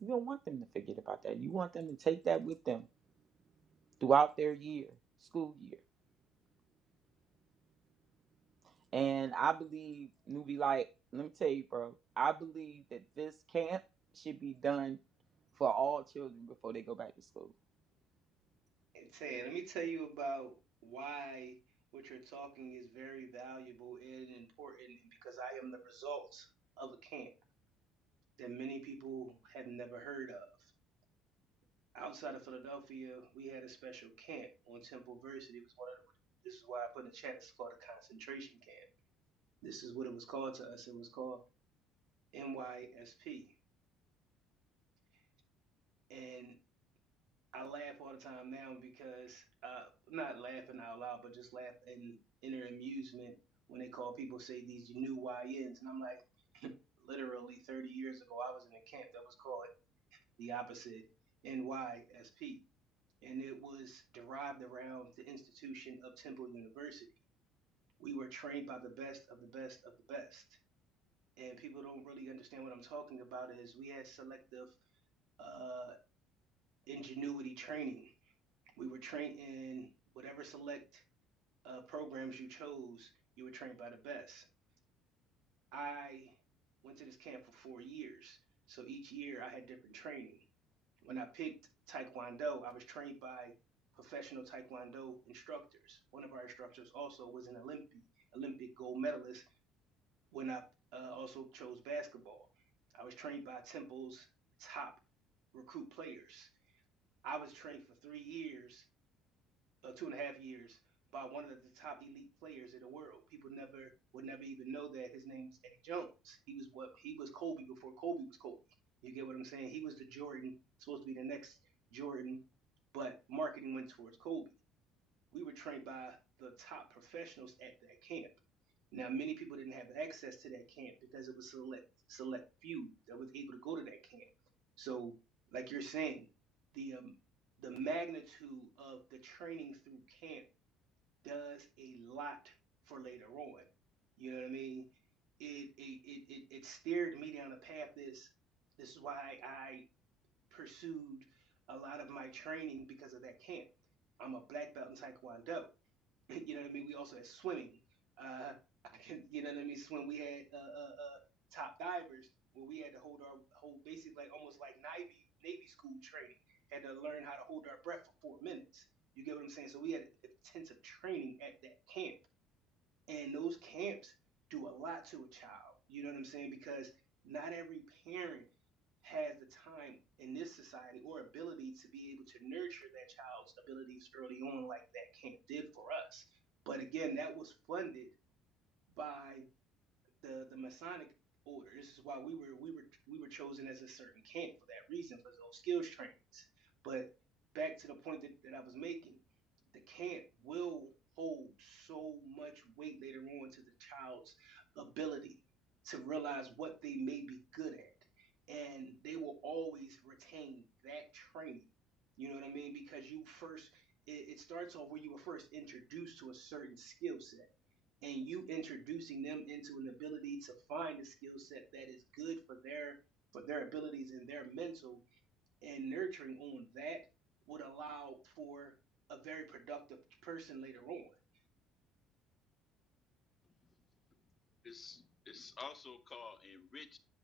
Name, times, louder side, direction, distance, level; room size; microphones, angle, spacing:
voice 1, 0.0-2.9 4.0-4.9 5.2-5.8 8.9-10.9 11.1-13.8 14.1-15.0 15.6-17.5, right 7 dB, 40° right, 0.3 m, -36 dB
voice 2, 18.9-20.5 20.8-21.6 21.9-26.5 26.8-27.3 28.4-30.7 31.9-36.0 36.4-38.8 39.6-41.4 42.3-43.5 46.1-46.5 47.5-52.2 52.4-53.3 53.7-56.2 56.5-56.7 57.0-59.7 60.4-61.0 61.4-62.6 63.2-67.1 68.0-70.4 71.4-74.7 75.4-76.0 76.9-78.1 78.8-79.9 80.1-81.0 81.6-83.1 83.4-84.5 85.7-86.3 86.8-88.4 88.7-90.4 91.0-91.5 91.9-93.5 93.9-98.0 98.3-99.4 100.3-100.6 100.9-102.5 102.9-104.3 104.6-104.9 105.5-106.5 107.2-108.8 109.8-110.8 111.1-118.5 119.0-120.5 120.8-121.6 121.9-122.4 122.9-124.5 125.3-128.3 128.9-131.8 132.1-134.3 134.8-135.1 135.5-136.3 136.7-137.1 137.6-140.4 141.2-142.5 142.9-143.7 144.2-144.8 145.4-148.3 148.8-149.8 150.5-151.2 151.7-153.6 154.2-155.7 156.3-157.8 158.2-158.5 158.8-161.2 161.5-162.3 162.5-168.8 169.2-170.1 170.4-172.1 173.1-174.1 174.5-176.9 177.2-178.4 179.0-186.2 186.7-188.1 189.0-189.4 190.2-191.1 191.5-196.4 196.8-197.0 197.5-199.2 199.9-205.4 205.8-211.6 212.2-217.5 218.0-222.9 223.3-225.0 225.6-227.0 227.5-228.7 229.1-230.0 230.2-231.1, right 5 dB, 85° right, 2.8 m, -45 dB
voice 3, 234.6-237.0, left 4 dB, 25° left, 1.2 m, -51 dB
9.8 x 6.0 x 3.2 m
cardioid pair, 120°, 0 cm